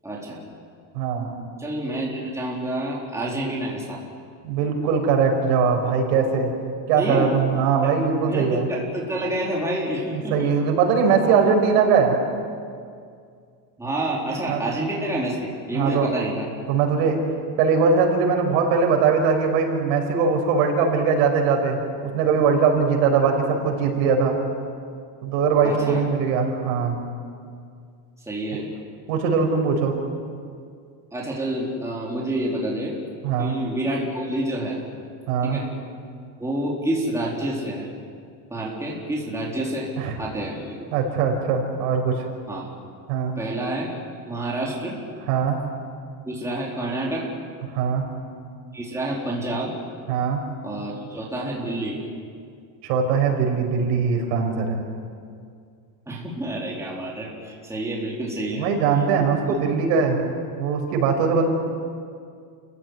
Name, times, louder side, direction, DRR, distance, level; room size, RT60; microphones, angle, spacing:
voice 1, 0.0-0.4 1.6-4.0 7.0-7.3 8.3-10.5 13.8-16.5 25.6-26.1 28.3-28.6 31.1-32.9 33.4-34.8 35.4-35.7 36.4-37.9 38.5-39.9 40.2-40.9 42.5-42.8 43.4-43.9 44.3-45.0 46.3-47.2 48.7-49.7 50.6-52.0 56.1-58.7 59.4-59.5, right 1 dB, 5° right, -4 dB, 4.2 m, -28 dB
voice 2, 0.9-1.3 4.4-6.5 6.9-8.7 10.1-12.2 14.5-14.6 15.7-16.1 16.7-17.2 17.6-24.4 25.2-27.0 29.1-29.9 33.2-33.5 35.3-35.6 40.0-40.2 40.9-42.2 43.1-43.3 45.3-45.6 47.7-48.1 50.1-50.4 52.8-54.8 58.5-60.2 60.6-61.4, right 5 dB, 85° right, 2 dB, 5.9 m, -21 dB
29.5 x 16.0 x 9.7 m, 2.2 s
cardioid pair, 165°, 47 cm